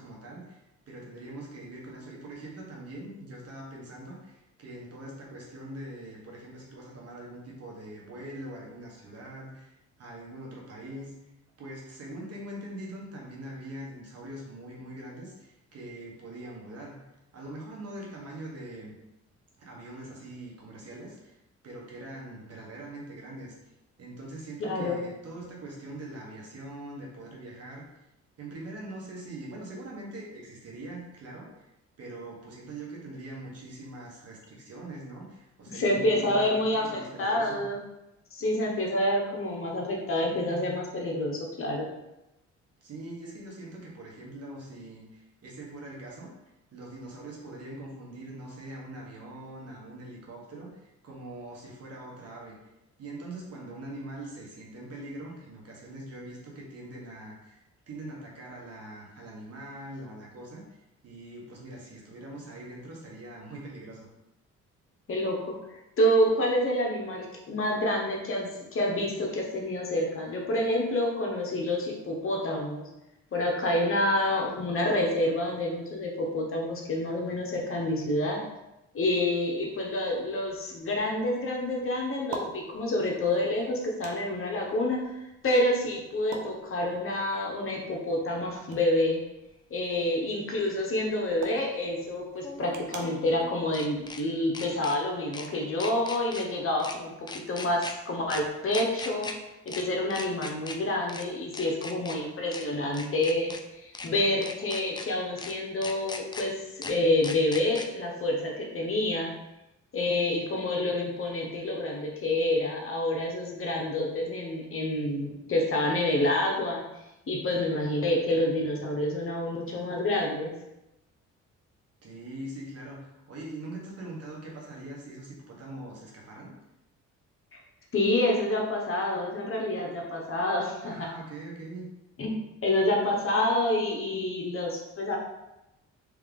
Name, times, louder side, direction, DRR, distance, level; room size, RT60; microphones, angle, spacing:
voice 1, 0.0-17.0 17.3-19.0 19.6-21.4 21.6-23.5 24.0-27.9 28.4-31.7 32.0-37.6 42.8-46.3 46.7-52.6 53.0-60.8 61.0-64.1 122.0-126.5 130.8-131.9, right 1 dB, 55° right, -3 dB, 1.3 m, -42 dB
voice 2, 24.6-25.0 35.7-37.8 38.3-41.9 65.1-65.6 66.0-72.8 73.3-78.4 78.9-89.2 89.7-99.3 99.6-109.3 109.9-116.8 117.3-120.5 127.5-127.6 127.9-130.9 132.2-135.2, left 1 dB, 45° left, 0 dB, 1.0 m, -28 dB
sound 1, 79.6-94.8, right 3 dB, 70° right, 0.8 m, -47 dB
sound 2, 89.9-90.0 92.4-94.2 94.5-95.0 95.3-95.5 95.8-96.4 96.8-97.0 97.3-97.9 98.3-98.4 98.7-99.3 99.7-99.8 100.1-100.8 101.1-101.2 101.5-102.2 102.5-102.6 102.9-103.6 103.9-104.1 104.4-105.1 105.4-105.5 105.8-106.4 106.8-106.9 107.2-107.9, left 3 dB, 15° left, 0.4 m, -39 dB
3.5 x 3.3 x 3.7 m, 0.93 s
cardioid pair, 90°, 30 cm